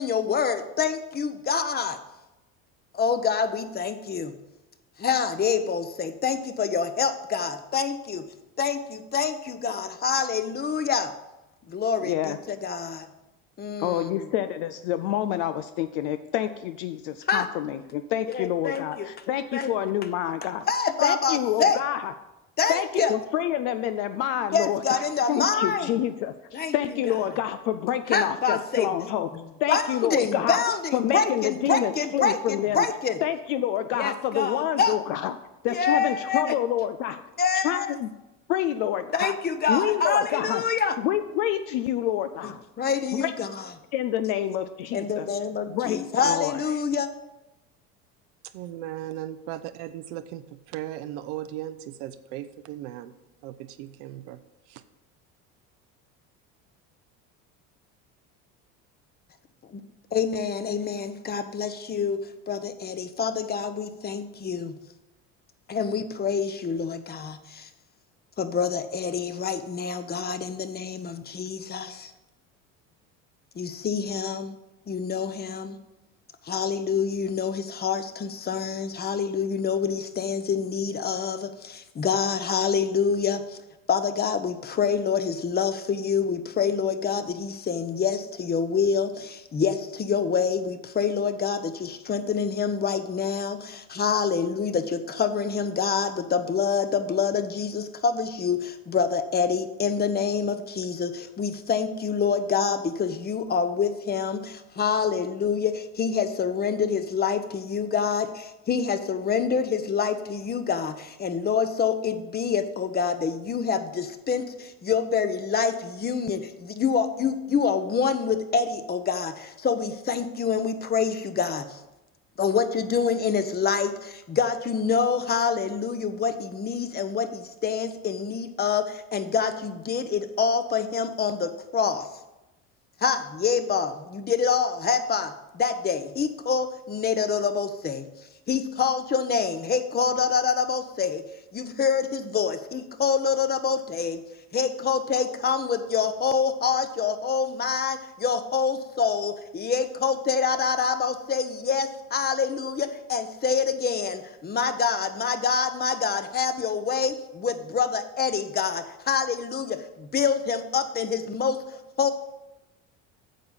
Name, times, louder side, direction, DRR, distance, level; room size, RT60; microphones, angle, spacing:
voice 1, 0.0-2.0 2.9-4.3 5.0-8.3 8.6-11.1 11.7-13.1 13.6-14.3 17.3-17.5 18.3-19.1 19.5-19.7 20.7-21.8 22.6-23.1 24.5-26.0 26.5-27.1 28.1-28.9 29.7-33.2 34.0-35.0 35.7-36.6 37.4-37.9 39.1-41.0 42.4-43.7 44.9-47.1 59.7-59.8 60.1-64.8 65.7-67.7 68.4-72.1 73.5-74.5 74.9-75.8 76.4-83.6 83.9-121.8 122.4-132.1 133.0-138.1 138.5-141.2 141.5-144.2 144.5-162.1, left 6 dB, 25° left, 11 dB, 0.8 m, -26 dB
voice 2, 12.0-12.4 13.8-20.6 21.0-22.1 22.7-24.8 25.3-26.3 26.7-29.3 29.6-30.6 30.9-32.9 33.2-35.3 35.6-37.2 37.6-38.1 38.5-39.3 39.7-40.6 41.0-42.6 43.2-43.3 43.9-45.3 45.7-46.0 46.2-46.6, left 12 dB, 80° left, 10 dB, 0.6 m, -27 dB
voice 3, 48.5-50.4 50.7-53.1 53.4-54.4 54.7-54.8, right 13 dB, 80° right, 11 dB, 0.7 m, -37 dB
9.2 x 6.7 x 5.5 m, 0.99 s
supercardioid pair, 110°, 35 cm